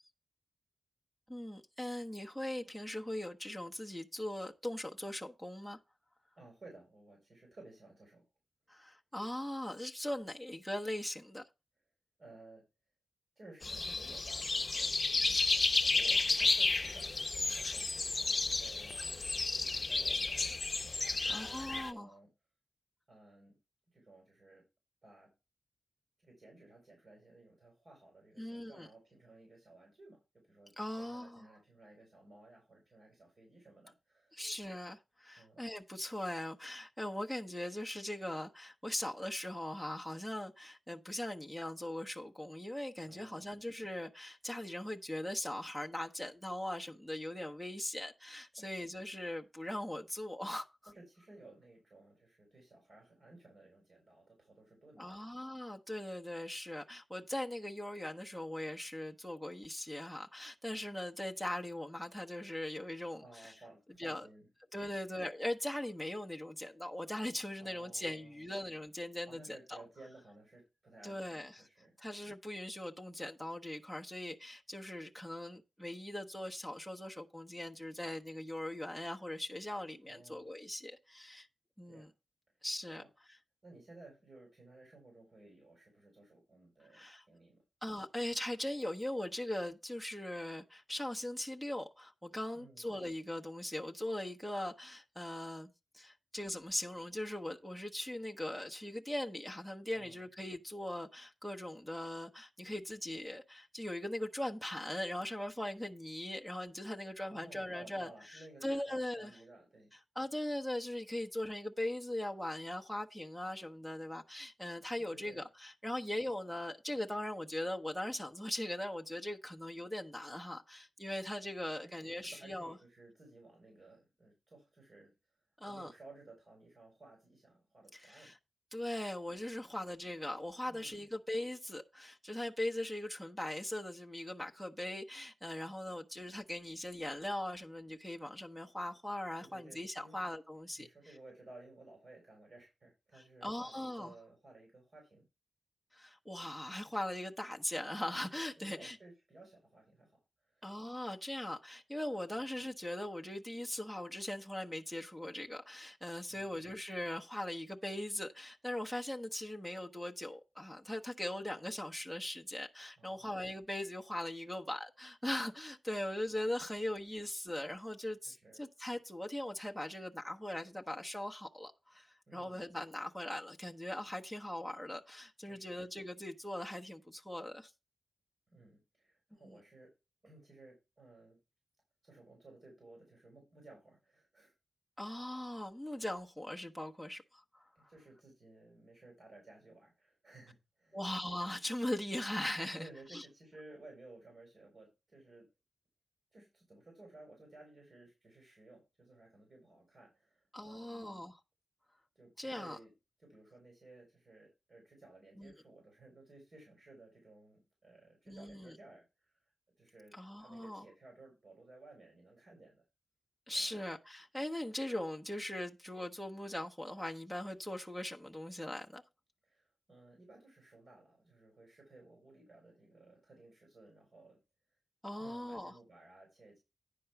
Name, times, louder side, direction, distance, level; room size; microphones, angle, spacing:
voice 1, 1.3-5.8 8.7-11.5 21.3-22.1 28.4-28.9 30.8-31.5 34.3-50.7 55.0-63.5 64.0-64.3 64.7-69.8 71.0-71.6 72.0-81.5 81.8-82.1 82.6-83.0 86.9-87.2 87.8-109.3 110.1-122.8 125.6-125.9 127.9-128.4 128.7-140.9 143.1-144.1 145.9-149.0 150.6-172.1 172.3-177.7 179.4-179.6 185.0-187.6 190.9-193.3 200.5-201.4 202.4-202.8 205.4-205.5 208.3-208.8 210.1-210.9 213.5-219.0 225.0-225.7, left 1 dB, 5° right, 0.9 m, -40 dB
voice 2, 6.4-8.2 12.2-12.6 13.4-15.5 15.8-19.0 19.4-20.6 21.0-22.3 23.1-23.6 23.9-24.6 25.0-25.3 26.2-34.4 35.4-35.6 43.0-43.6 48.6-48.7 50.9-55.2 63.2-64.5 67.6-68.4 69.3-71.9 80.0-80.5 81.8-82.1 83.0-83.1 83.6-87.6 92.5-92.9 99.9-100.2 107.3-109.9 115.1-115.4 121.8-125.1 125.6-128.3 130.7-131.0 139.4-140.2 140.8-145.2 148.6-150.2 150.4-150.7 152.3-152.4 156.3-156.7 163.0-163.3 168.2-168.6 172.3-172.7 175.5-175.8 178.5-179.9 180.2-181.4 182.0-184.5 187.7-191.0 192.7-195.5 196.3-201.2 202.2-202.9 203.2-209.3 209.8-212.8 213.5-213.8 219.5-224.4 225.2-226.6, right 2 dB, 55° right, 4.3 m, -57 dB
sound 1, 13.6-21.9, left 3 dB, 40° left, 0.8 m, -32 dB
10.0 x 4.5 x 5.8 m
wide cardioid pair, 85°, 0 cm